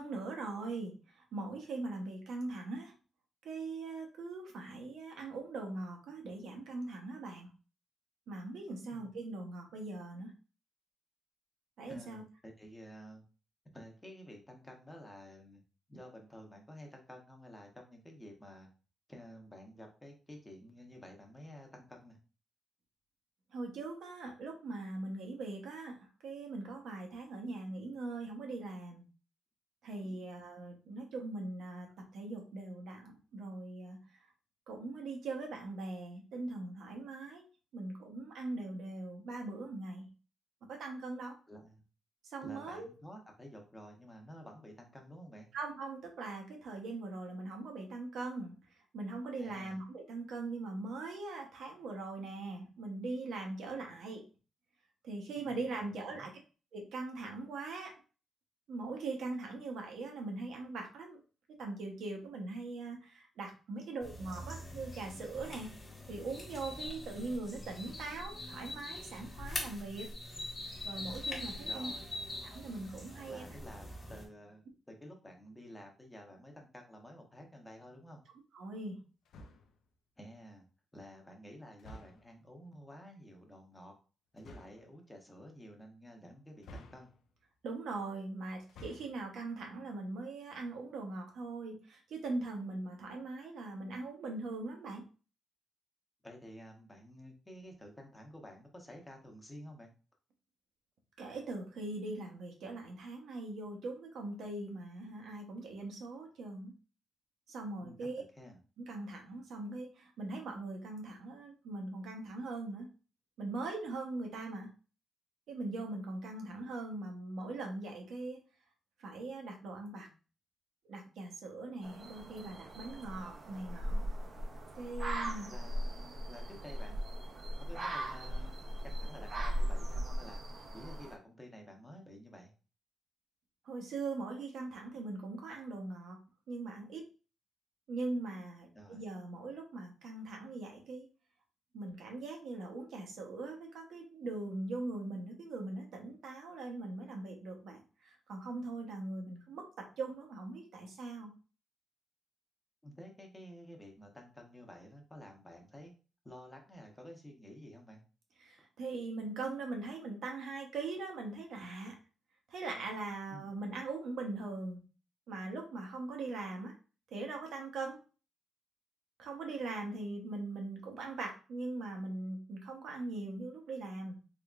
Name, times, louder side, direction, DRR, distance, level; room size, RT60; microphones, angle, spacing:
voice 1, 0.0-2.9 3.4-7.5 8.3-10.3 11.8-12.2 23.5-29.0 29.8-34.2 34.7-37.4 37.7-40.1 40.7-41.3 42.2-42.9 45.5-48.5 48.9-54.3 55.0-56.3 56.7-57.9 58.7-61.2 61.6-65.7 66.1-70.1 70.8-71.9 72.4-73.4 78.5-79.0 87.6-95.0 101.2-106.7 107.5-108.2 108.8-112.9 113.4-114.7 115.5-118.4 119.0-120.1 120.9-124.0 124.7-125.5 133.6-136.2 136.5-137.1 137.9-141.1 141.7-151.3 158.4-162.0 162.5-164.8 165.3-166.7 167.1-168.0 169.2-174.2, right 3 dB, 80° right, 2 dB, 1.0 m, -41 dB
voice 2, 11.9-13.2 13.7-15.6 15.9-18.7 19.1-22.2 30.0-30.2 41.5-41.8 42.4-45.5 49.4-49.8 55.4-56.3 71.6-72.2 73.2-78.2 80.2-80.7 80.9-83.9 84.3-87.1 96.2-99.9 107.8-108.1 108.3-108.6 125.5-127.1 127.5-128.5 128.8-130.4 130.7-132.5 138.7-139.0 152.8-155.9 156.2-158.0 163.3-163.5, equal, 10° left, 2 dB, 0.8 m, -52 dB
sound 1, 64.0-74.2, left 1 dB, 25° left, 1.3 m, -43 dB
sound 2, 79.3-79.8 81.8-82.4 84.4-84.9 86.6-87.4 88.6-89.3, equal, 75° left, 0.5 m, -52 dB
Fox in spring night, 121.8-131.2, equal, 40° right, 0.6 m, -38 dB
3.6 x 3.4 x 2.4 m, 0.35 s
cardioid pair, 125°, 0 cm